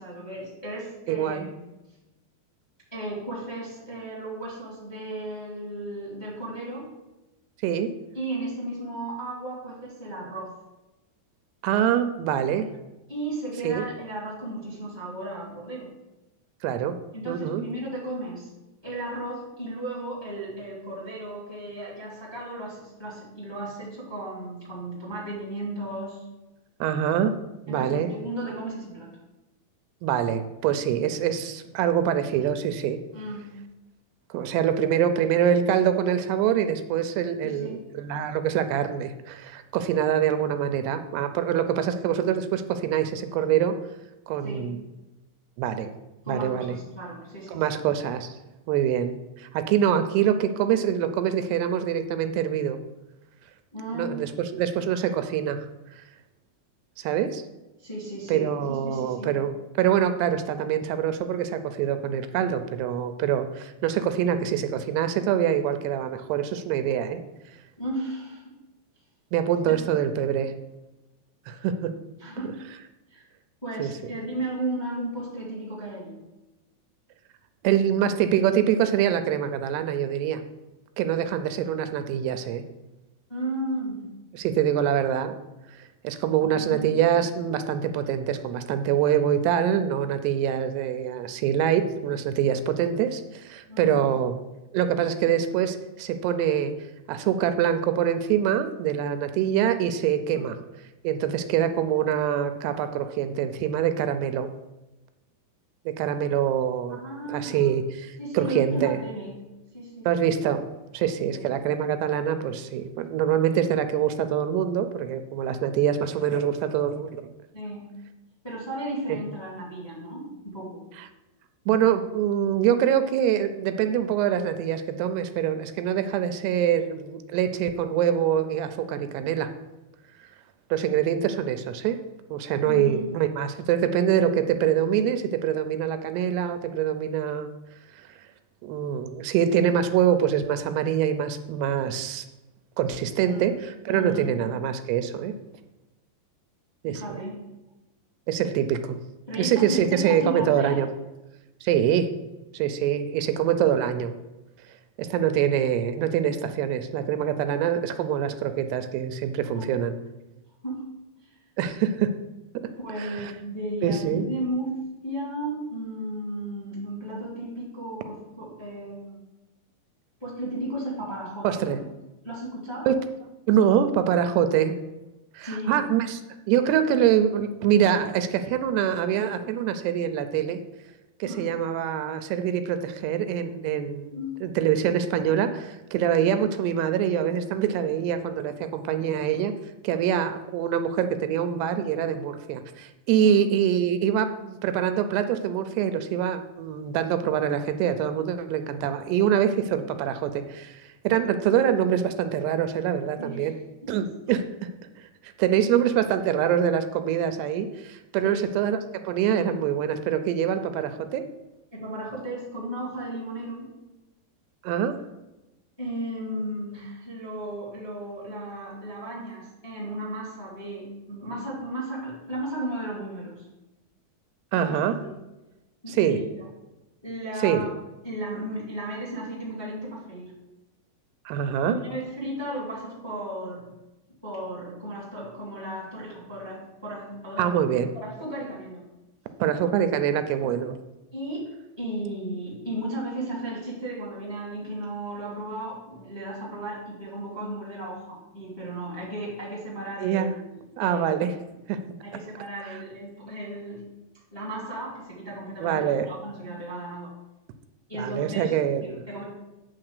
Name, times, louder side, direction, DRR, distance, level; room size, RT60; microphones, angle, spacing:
voice 1, 0.0-1.5 2.9-6.9 8.1-10.5 13.1-15.9 17.1-18.5 18.8-26.2 27.7-29.1 33.1-33.5 37.4-37.8 44.4-44.7 46.2-47.6 53.7-54.2 57.8-59.3 67.8-68.4 69.7-69.8 72.2-72.5 73.1-73.2 73.6-76.1 83.3-84.1 86.4-87.0 93.7-94.0 100.3-100.5 106.9-107.7 108.2-109.4 109.7-110.3 111.3-111.5 117.5-117.9 118.4-120.8 132.6-133.1 143.3-143.5 143.9-144.3 146.9-147.4 149.3-150.8 159.5-159.7 160.6-160.8 161.2-161.3 162.8-164.8 165.0-169.2 170.2-171.7 172.2-172.9 175.4-175.8 179.3-179.4 181.2-181.5 184.1-184.3 193.2-193.3 203.2-203.5 203.8-204.1 208.2-208.4 211.7-213.7 215.8-223.5 224.5-225.1 225.8-226.4 227.0-227.7 228.0-230.3 231.7-233.6 234.2-237.6 238.0-238.8 241.1-241.5 241.8-251.1 252.0-253.9 254.3-257.1 257.9-258.5 258.8-259.2, right 1 dB, 10° left, -6 dB, 1.5 m, -34 dB
voice 2, 1.1-1.5 7.6-7.9 11.6-12.7 13.6-13.8 16.6-17.0 17.3-17.6 26.8-27.3 27.7-28.1 30.0-33.0 34.3-43.7 44.3-44.8 45.6-45.9 46.3-46.8 47.5-48.4 48.7-52.8 53.9-55.7 56.0-56.1 57.0-57.4 58.3-67.2 69.3-70.5 71.5-71.9 73.8-73.9 77.6-80.4 81.0-82.6 84.3-85.4 85.7-94.4 94.7-96.7 97.1-100.6 101.0-104.5 105.9-107.0 107.3-109.0 110.1-110.6 110.9-117.3 119.1-119.2 121.7-129.5 130.7-132.0 132.3-137.5 138.6-142.2 142.8-145.3 146.8-147.2 148.3-149.0 149.4-150.9 151.6-152.1 152.5-154.1 155.0-160.0 161.6-162.1 163.0-163.3 163.8-164.3 171.4-171.8 172.9-173.0 173.5-174.7 175.3-176.2 176.5-180.6 181.2-189.5 189.8-203.5 203.9-204.7 205.2-208.8 209.1-211.2 214.6-215.0 224.5-225.0 225.9-226.2 227.4-227.7 231.3-231.8 237.4-237.9 239.4-240.8 250.0-250.3 250.8-251.3 251.7-252.0 252.7-252.8 255.6-256.1 257.9-259.0, right 9 dB, 85° right, 9 dB, 2.6 m, -24 dB
8.7 x 4.0 x 6.6 m, 1.0 s
omnidirectional pair, 4.7 m